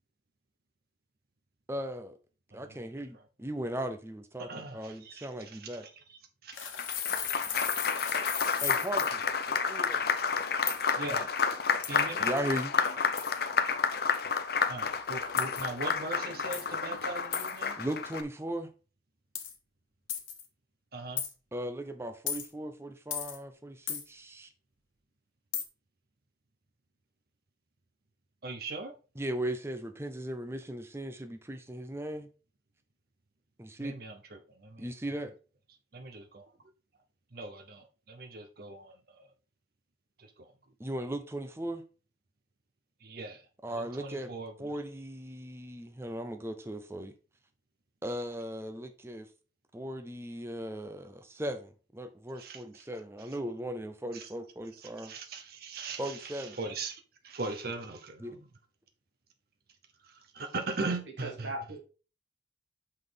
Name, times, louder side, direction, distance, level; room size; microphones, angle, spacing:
voice 1, 1.7-2.2 2.5-5.9 8.6-9.2 9.5-10.1 12.2-12.7 17.8-18.7 21.5-24.5 29.1-32.3 33.6-33.9 34.8-35.3 40.8-41.8 43.6-44.3 44.6-47.1 48.0-49.3 49.7-55.1 56.0-56.6 58.2-58.3, right 1 dB, 15° right, 0.5 m, -37 dB
Applause, 6.5-18.2, left 5 dB, 50° left, 0.6 m, -30 dB
sound 1, 6.6-9.1 10.7-10.8 11.8-12.3 13.2-13.4 15.4-15.7 16.5-16.7 17.3-17.6 19.4-19.5 20.1-20.5 21.2-21.3 22.3-22.5 23.1-23.4 23.9-24.0 25.5-25.6, left 8 dB, 90° left, 1.2 m, -35 dB
voice 2, 11.0-11.3 11.9-12.3 14.7-17.8 20.9-21.2 28.4-28.9 33.8-34.1 34.6-34.8 35.9-36.5 37.3-39.3 43.0-43.4 43.8-44.5 52.4-52.6 54.2-54.3 55.0-56.0 56.6-58.2 60.3-61.5, right 3 dB, 50° right, 0.7 m, -39 dB
voice 3, 60.8-61.8, right 2 dB, 75° right, 1.9 m, -40 dB
5.9 x 5.5 x 3.4 m
head